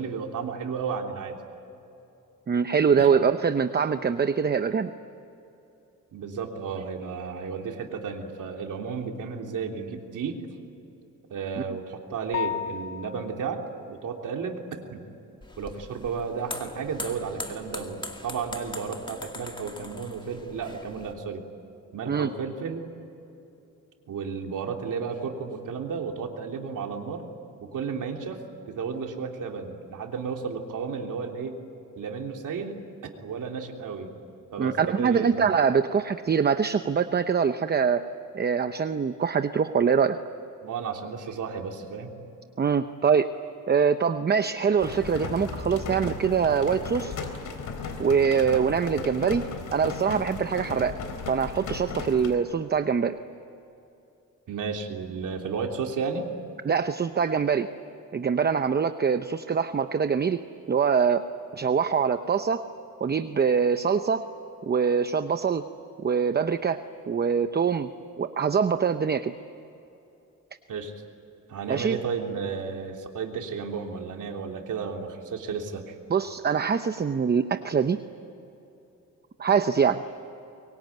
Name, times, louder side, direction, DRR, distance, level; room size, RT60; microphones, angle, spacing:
voice 1, 0.0-1.4 3.0-3.1 6.1-10.4 11.3-15.0 15.6-21.5 21.9-22.8 24.1-27.3 27.6-31.6 32.0-32.8 33.2-34.2 34.5-35.4 40.6-42.2 54.5-56.3 70.7-70.9 71.5-75.9, right 5 dB, 70° right, 2 dB, 3.3 m, -33 dB
voice 2, 2.5-4.9 22.1-22.3 34.6-38.0 38.3-40.2 42.6-43.3 43.7-47.1 48.0-49.4 49.7-51.0 51.3-53.1 56.6-57.7 58.1-60.4 60.7-61.2 61.5-62.6 63.0-64.3 64.6-65.6 66.0-66.8 67.1-67.9 68.2-69.3 71.7-72.0 76.1-78.0 79.4-80.1, right 6 dB, 30° right, 9 dB, 0.8 m, -24 dB
sound 1, 12.3-13.4, left 9 dB, 45° left, 1.5 m, -32 dB
ping pong ball, 15.4-21.1, left 2 dB, 15° left, 2.1 m, -41 dB
Kalgoorlie Rain for Coral, 44.8-52.4, left 4 dB, 70° left, 3.9 m, -36 dB
24.0 x 23.0 x 9.4 m, 2.9 s
cardioid pair, 120°, 32 cm